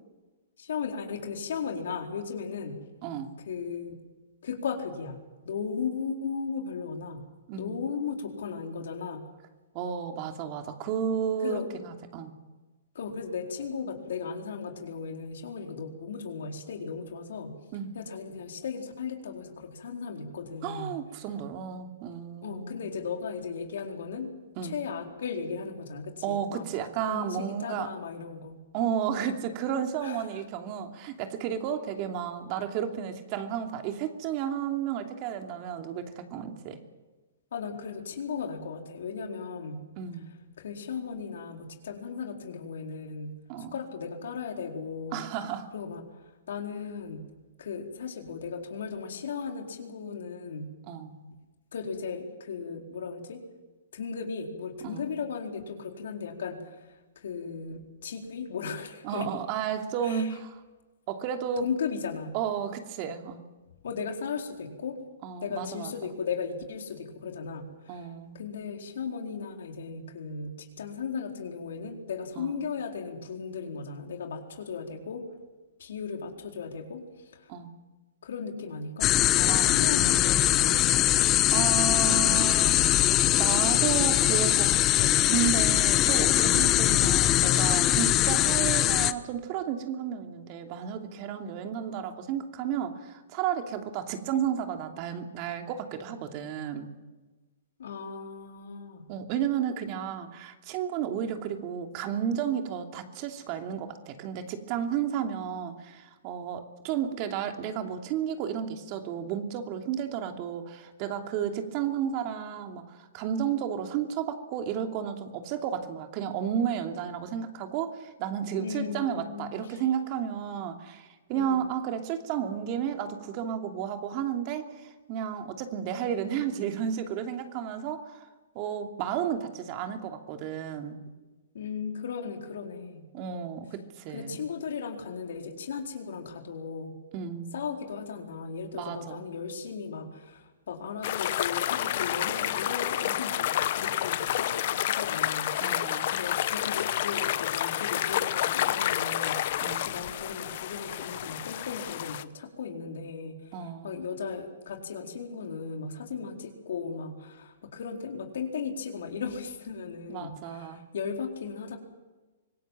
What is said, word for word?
시어머니, 아니, 근데 시어머니가 요즘에는 어, 그 극과 극이야. 너무 별로거나 음. 너무 좋거나 인 거잖아. 어, 맞아, 맞아. 그렇긴 그래서, 하지. 어. 그- 그래서 내 친구가, 내가 아는 사람 같은 경우에는 시어머니가 너무 좋은 거야. 시댁이 너무 좋아서. 그냥 음. 자기는 그냥 시댁에서 살겠다고 해서 그렇게 사는 사람도 있거든. 그 정도로. 어, 어, 음. 근데 이제 너가 이제 얘기하는 거는 음. 최악을 얘기하는 거잖아. 그치? 어, 막 그치. 약간 음식이 짜다, 뭔가, 막 이런 거. 어, 그치. 그런 시어머니일 경우. 그치. 그리고 되게 막, 나를 괴롭히는 직장 상사. 이 셋 중에 한 명을 택해야 된다면 누굴 택할 건지. 아, 난 그래도 친구가 날 것 같아. 왜냐면 음. 그 시어머니나 뭐 직장 상사 같은 경우에는 어. 숟가락도 내가 깔아야 되고, 그리고 막 나는 그 사실 뭐 내가 정말 정말 싫어하는 친구는 어. 그래도 이제 그 뭐라 그러지? 등급이 뭘 어. 등급이라고 하는 게 좀 그렇긴 한데 약간 그 직위 뭐라 어, 어, 그래? 아, 좀, 어, 그래도, 동급이잖아. 어, 그치. 어, 뭐 내가 싸울 수도 있고 어, 내가 맞아, 질 수도 맞아. 있고 내가 이길 수도 있고 그러잖아. 어, 근데 시어머니나 이제 그 직장 상사 같은 경우에는 내가 어, 섬겨야 되는 분들인 거잖아. 내가 맞춰줘야 되고 비율을 맞춰줘야 되고 어. 그런 느낌 아닐까? 나는 시어머니를 아, 나도 그럴 것 같아. 근데 또 어떻게 생각해보면 내가 진짜 사이가 좀 틀어진 친구 한 명 있는데 만약에 걔랑 여행 간다라고 생각하면 차라리 걔보다 직장 상사가 나, 날, 날 것 같기도 하거든. 아, 어, 왜냐면은 그냥 친구는 오히려 그리고 감정이 더 다칠 수가 있는 것 같아. 근데 직장 상사면, 어, 좀, 이렇게 나, 내가 뭐 챙기고 이런 게 있어도 몸적으로 힘들더라도 내가 그 직장 상사랑 막 감정적으로 상처받고 이럴 거는 좀 없을 것 같은 거야. 그냥 업무의 연장이라고 생각하고 나는 지금 출장을 왔다. 음, 이렇게 생각하면 그냥, 아, 음, 그래, 출장 온 김에 나도 구경하고 뭐 하고 하는데 그냥 어쨌든 내 할 일은 해야지 이런 식으로 생각하면서 어, 마음은 다치지 않을 것 같거든. 음, 그러네, 그러네. 어, 근데 그치. 친구들이랑 갔는데 이제 친한 친구랑 가도 응, 싸우기도 하잖아. 예를 들어서 막 나는 맞아. 열심히 막, 막 알아보고 하고 또 여행을 간다고 해도 내 생각보다 막 그렇게 하잖아. 어, 근데 걔는 그걸 이제 남들이 그렇게 안 하는데 어, 난 자기는 자기는 그래서 막 예쁜 거를 이제 찾고 있는데 어, 막 여자 같이 간 친구는 막 사진만 찍고 막, 막 그런 땡- 막 땡땡이 치고 막 이러고 있으면은 맞아. 열받기는 하잖아.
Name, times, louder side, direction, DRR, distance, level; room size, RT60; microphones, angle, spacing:
voice 1, 0.6-2.9 3.4-4.0 4.4-5.2 5.4-9.3 11.4-11.7 12.9-17.6 17.9-21.0 22.4-24.3 24.6-26.7 27.0-28.6 30.0-30.2 37.5-39.9 40.6-43.4 43.7-45.2 45.7-46.1 46.5-47.3 47.6-50.8 51.7-53.4 53.9-59.3 60.0-60.3 61.6-62.4 63.8-65.0 65.4-68.1 68.3-75.2 75.8-77.5 78.2-80.9 97.8-99.1 118.6-119.6 121.3-121.7 131.5-133.1 134.1-137.0 137.5-145.5 146.1-149.4 149.8-153.5 153.8-161.8, left 5 dB, 75° left, 3 dB, 4.2 m, -36 dB
voice 2, 7.5-7.8 9.7-12.4 17.7-18.0 20.6-22.8 24.6-24.8 26.2-27.9 28.7-36.8 40.0-40.3 43.5-43.7 45.1-45.7 50.9-51.2 54.8-55.1 59.0-60.6 61.1-61.6 62.3-63.4 65.2-65.9 67.9-68.4 72.4-72.6 77.5-77.7 79.5-80.6 81.5-83.0 83.4-96.9 99.1-128.2 128.5-131.0 133.1-134.4 137.1-137.6 138.7-139.2 145.6-146.1 149.6-150.0 153.5-154.0 160.1-160.8, right 8 dB, 40° right, 5 dB, 2.8 m, -32 dB
sound 1, 79.0-89.1, left 13 dB, 30° left, 1.1 m, -22 dB
sound 2, 141.0-152.2, left 13 dB, 60° left, 1.0 m, -29 dB
25.0 x 18.5 x 7.7 m, 1.2 s
hypercardioid pair, 135°, 0 cm